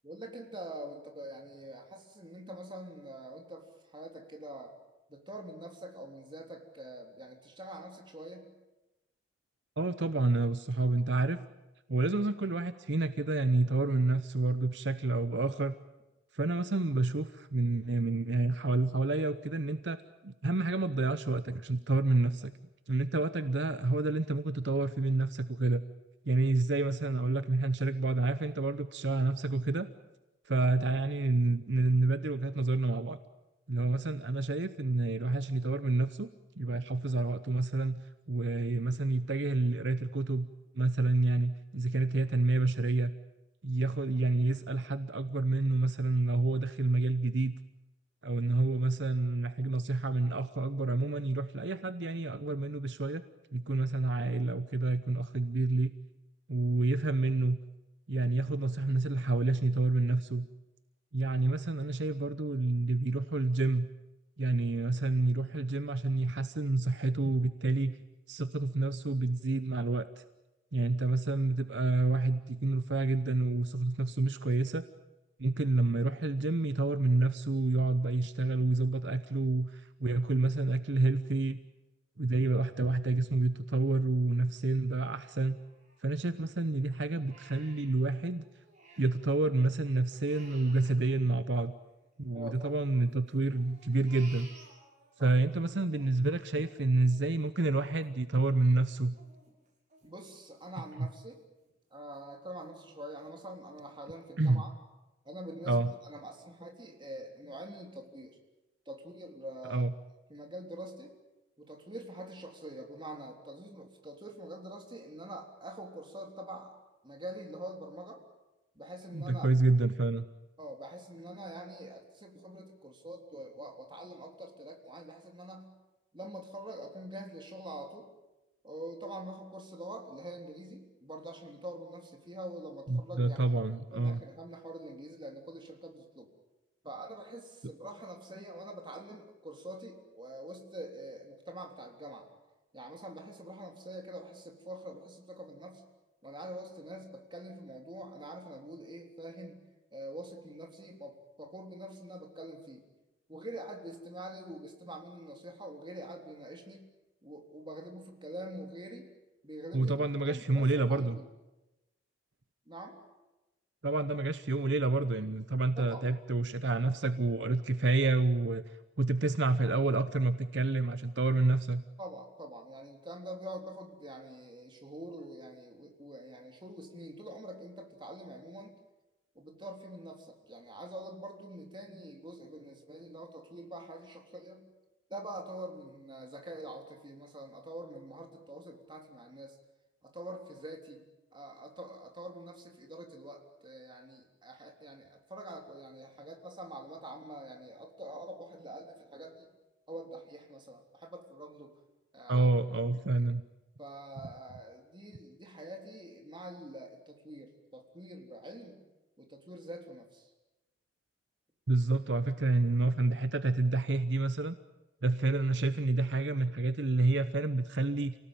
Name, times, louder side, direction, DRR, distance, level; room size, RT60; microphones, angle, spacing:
voice 1, 0.0-4.7 5.1-8.5 30.6-30.7 92.3-92.7 95.2-95.3 100.0-101.4 101.9-104.7 105.2-108.4 108.9-109.9 110.3-111.1 111.6-116.8 117.0-118.2 118.7-119.5 120.6-125.7 126.1-128.1 128.6-133.4 133.9-136.3 136.8-142.3 142.7-145.8 146.2-149.6 149.9-152.8 153.3-156.9 157.2-159.1 159.4-159.9 160.3-161.3 162.7-163.0 165.8-166.0 172.0-178.7 179.4-184.6 185.1-189.6 190.0-191.0 191.3-199.5 199.9-201.7 202.1-202.5 203.8-208.8 209.2-210.3, right 1 dB, 25° right, 2 dB, 3.7 m, -45 dB
voice 2, 9.8-11.4 11.9-15.7 16.3-20.0 20.2-22.5 22.9-25.8 26.3-29.9 30.5-33.2 33.7-36.3 36.6-40.5 40.7-43.1 43.6-47.5 48.2-53.2 53.5-55.9 56.5-57.6 58.1-60.5 61.1-63.9 64.4-67.9 68.3-70.1 70.7-74.8 75.4-81.6 82.2-85.6 86.0-88.4 89.0-91.7 92.2-94.5 95.2-99.1 104.4-104.6 105.7-105.9 109.7-109.9 119.1-120.2 132.9-134.2 159.7-161.2 163.8-168.6 169.0-171.8 202.3-203.4 211.7-214.5 215.0-218.1, right 2 dB, 75° right, 12 dB, 0.8 m, -29 dB
Crying sobbing, 84.9-86.5 86.9-89.3 89.6-92.1 92.5-95.3 95.7-101.2 101.6-101.7 102.1-102.7 103.2-103.3 103.8-103.9, right 3 dB, 45° right, 7.6 m, -58 dB
28.5 x 18.5 x 9.0 m, 1.0 s
head